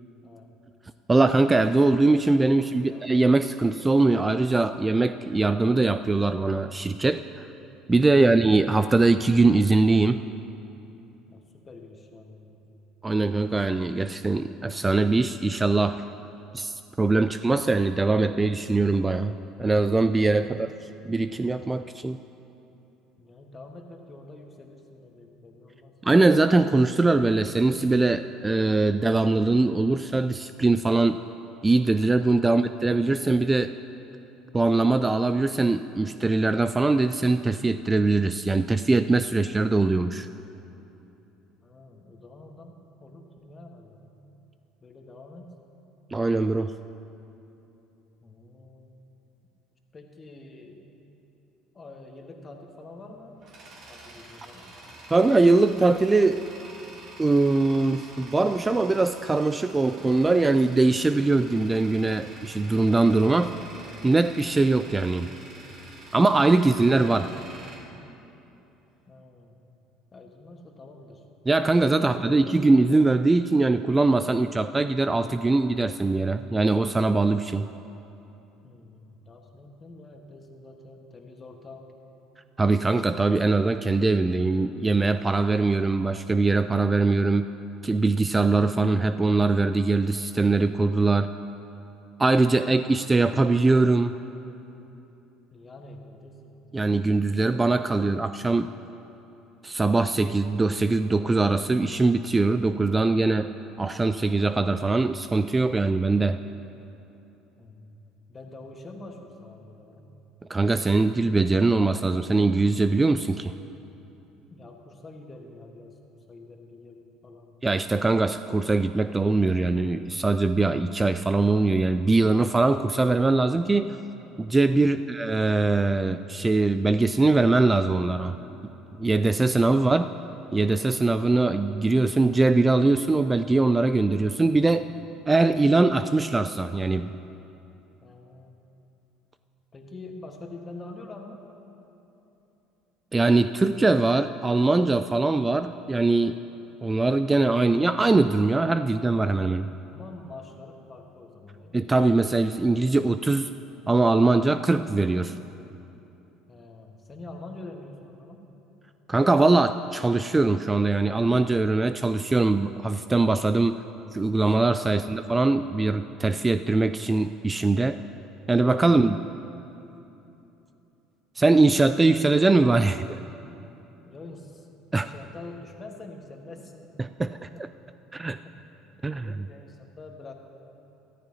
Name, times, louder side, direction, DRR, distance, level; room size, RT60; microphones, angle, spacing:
voice 1, 1.1-7.5 7.9-10.2 13.0-16.0 16.5-20.7 21.1-22.2 26.0-31.2 31.6-33.7 34.5-40.3 46.1-46.7 55.1-56.4 57.2-63.5 64.0-65.3 66.1-67.2 71.5-77.7 82.6-87.5 87.8-91.3 92.2-94.2 96.7-98.7 99.6-103.5 103.8-106.4 110.5-113.5 117.6-123.9 124.4-128.4 129.0-130.1 130.5-134.9 135.3-137.1 143.1-146.4 146.8-149.7 151.7-153.5 153.9-155.3 159.1-163.8 164.1-168.0 168.5-169.2 171.4-173.2 174.9-175.0 177.2-177.5 178.1-178.4 179.0-179.3, right 3 dB, 20° right, 11 dB, 0.3 m, -22 dB
voice 2, 2.5-3.1 11.3-12.6 17.1-17.4 20.4-21.0 23.2-26.5 32.4-32.7 41.6-44.0 44.8-45.5 46.1-46.2 48.2-49.1 49.9-50.8 51.7-53.4 53.9-54.7 63.4-63.8 66.5-67.6 69.1-69.6 70.1-71.3 72.0-73.0 78.6-81.9 95.5-97.1 97.5-98.1 107.6-110.1 114.5-116.0 116.3-117.6 124.9-125.1 138.0-138.6 139.7-141.4 149.9-151.9 156.5-158.4 164.8-165.2 170.5-170.6 174.0-176.9 177.5-177.7 178.4-178.7 179.1-180.3, left 2 dB, 30° left, 3 dB, 1.4 m, -46 dB
Tools, 52.9-68.8, right 2 dB, 55° right, 2.8 m, -47 dB
14.0 x 13.5 x 2.9 m, 3.0 s
hypercardioid pair, 65°, 0 cm